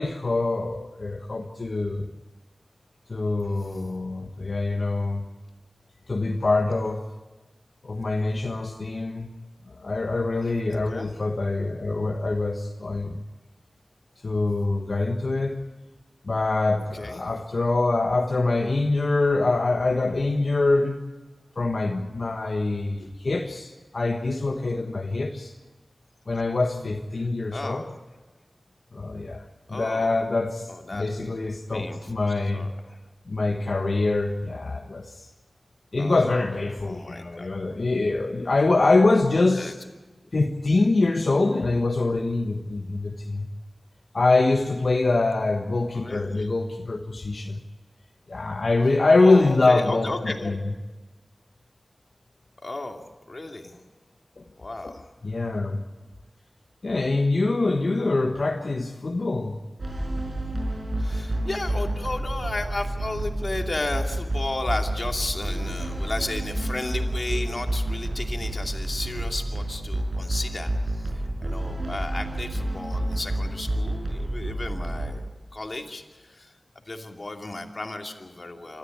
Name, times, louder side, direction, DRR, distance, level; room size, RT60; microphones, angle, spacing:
voice 1, 0.0-2.1 3.1-5.2 6.1-7.1 7.8-9.3 9.7-13.2 14.2-15.6 16.2-21.0 21.5-25.5 26.3-27.8 28.9-32.7 33.3-35.3 35.9-39.7 40.3-43.5 44.1-47.6 48.3-50.1 50.4-50.6 54.4-54.5 54.8-54.9 55.2-55.8 56.8-59.6, left 3 dB, 70° left, 3 dB, 1.3 m, -24 dB
voice 2, 3.6-3.9 10.9-11.1 16.9-17.3 27.5-27.9 29.7-30.2 30.7-31.1 31.7-33.0 36.0-36.5 36.8-37.5 39.5-39.7 45.9-46.5 49.2-50.6 52.6-53.8 54.6-55.1 61.0-71.1 71.4-75.2 75.5-78.8, left 2 dB, 50° left, 3 dB, 2.7 m, -34 dB
sound 1, 59.8-75.1, right 1 dB, 80° right, 5.4 m, -29 dB
26.0 x 14.0 x 8.7 m, 1.2 s
wide cardioid pair, 50°, 0 cm